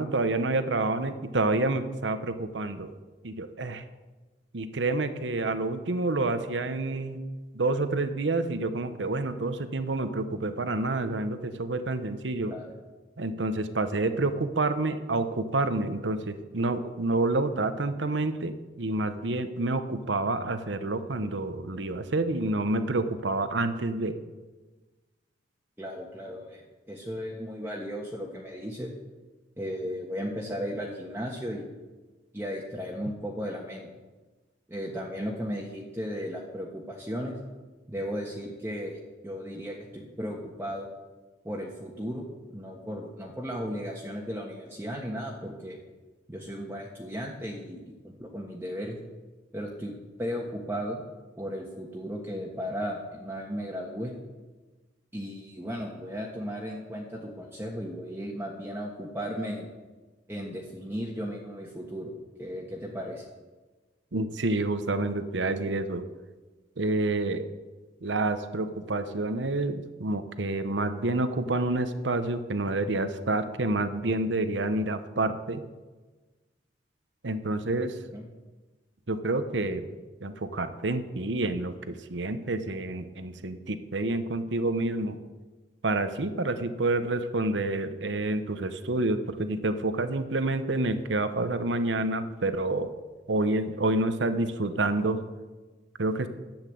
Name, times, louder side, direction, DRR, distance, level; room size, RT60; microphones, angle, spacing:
voice 1, 0.0-2.9 3.2-3.8 4.5-7.2 7.5-12.5 13.2-24.2 64.1-66.0 66.8-67.4 68.0-75.6 77.2-78.0 79.1-79.9 80.2-85.2 85.8-92.9 93.3-95.2 96.0-96.3, right 2 dB, 75° right, 10 dB, 1.0 m, -28 dB
voice 2, 25.8-28.9 29.6-31.8 32.3-33.9 34.7-37.3 37.9-40.9 41.4-42.2 42.5-45.8 46.3-49.0 49.5-51.0 51.4-54.1 55.1-59.7 60.3-62.1 62.4-63.2 78.1-78.2, equal, 15° right, -2 dB, 1.4 m, -35 dB
12.0 x 8.9 x 7.7 m, 1.2 s
head